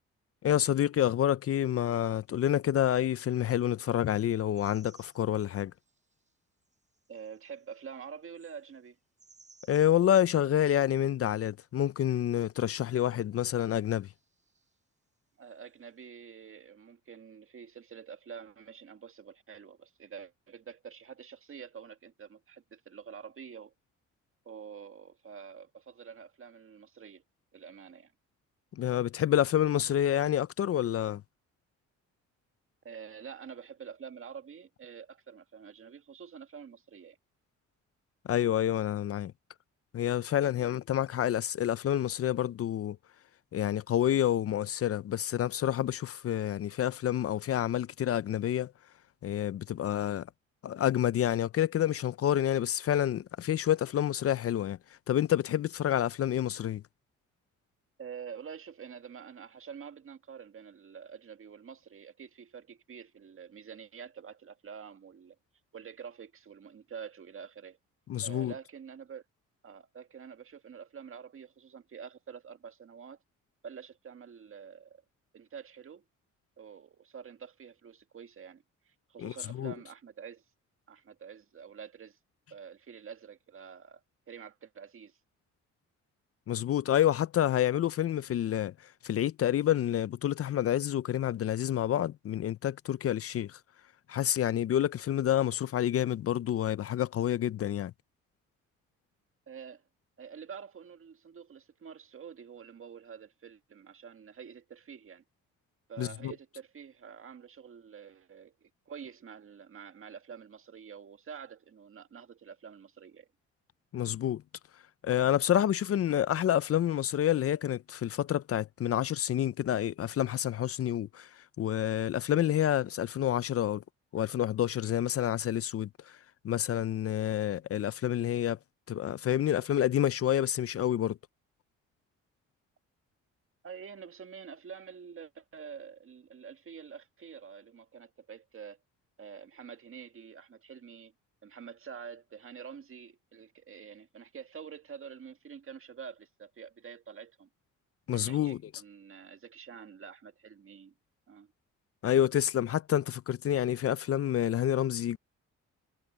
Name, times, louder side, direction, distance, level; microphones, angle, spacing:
voice 1, 0.4-5.7 9.7-14.1 28.7-31.2 38.3-39.3 39.9-43.0 43.5-48.7 49.2-50.3 50.6-54.8 55.1-56.8 68.1-68.5 79.2-79.7 86.5-88.7 89.0-93.6 94.1-97.9 106.0-106.3 113.9-114.4 115.0-121.3 121.6-123.8 124.1-125.9 126.4-128.6 128.9-131.2 148.1-148.6 152.0-155.2, left 11 dB, 50° left, 0.6 m, -28 dB
sound 1, 2.6-3.0 4.3-5.3 5.7-6.3 6.6-8.9 9.2-10.6 10.9-11.0 13.6-14.8 15.4-15.7, right 3 dB, 25° right, 7.5 m, -63 dB
voice 2, 7.1-9.0 15.4-23.7 24.5-27.2 27.5-28.1 32.8-37.2 40.5-40.7 58.0-65.4 65.7-67.8 68.2-69.2 69.6-73.2 73.6-75.0 75.3-76.0 76.6-80.4 80.9-82.2 82.5-85.2 99.5-99.8 100.2-105.2 105.9-113.3 133.6-138.8 139.2-141.1 141.4-147.5 148.1-150.9 151.3-151.5, right 7 dB, 45° right, 1.8 m, -47 dB
cardioid pair, 90°, 30 cm